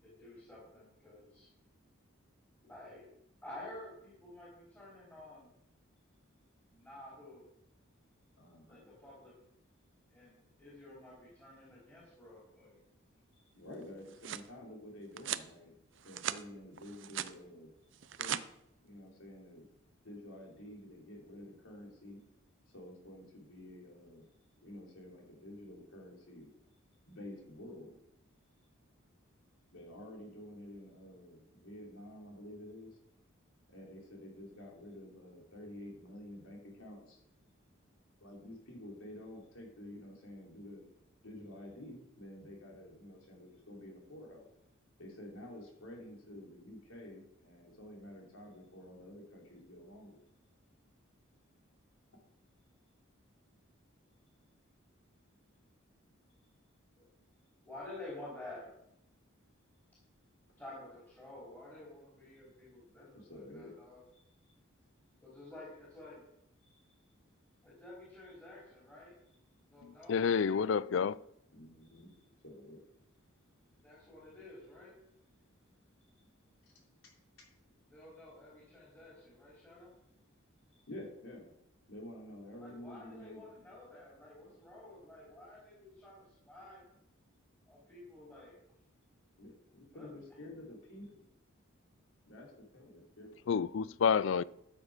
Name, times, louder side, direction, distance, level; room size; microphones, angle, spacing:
voice 1, 0.0-1.5 2.6-3.1 3.4-5.5 6.7-7.5 8.7-9.3 10.1-12.8 57.0-57.1 57.6-58.7 60.6-64.0 65.2-66.2 67.6-69.1 69.7-70.6 73.8-74.9 77.9-79.9 82.6-86.8 87.7-88.6 89.9-90.1, left 1 dB, 10° left, 3.6 m, -51 dB
voice 2, 8.4-8.9 13.6-15.7 16.0-17.7 18.2-18.4 18.8-19.7 20.0-22.2 22.7-24.2 24.6-26.5 27.1-28.0 29.7-33.0 33.7-37.2 38.2-40.8 41.2-44.5 45.0-50.2 63.1-63.7 71.5-72.8 76.2-76.3 76.6-76.7 80.9-81.5 81.9-83.4 89.4-91.2 92.3-93.3, left 1 dB, 80° left, 3.8 m, -50 dB
sound 1, 13.8-14.5 15.2-15.5 15.9-16.4 16.8-17.3 17.9-18.4, right 10 dB, 60° right, 0.5 m, -39 dB
voice 3, 70.1-71.2 93.5-94.4, left 6 dB, 60° left, 0.4 m, -29 dB
12.5 x 7.2 x 5.1 m
head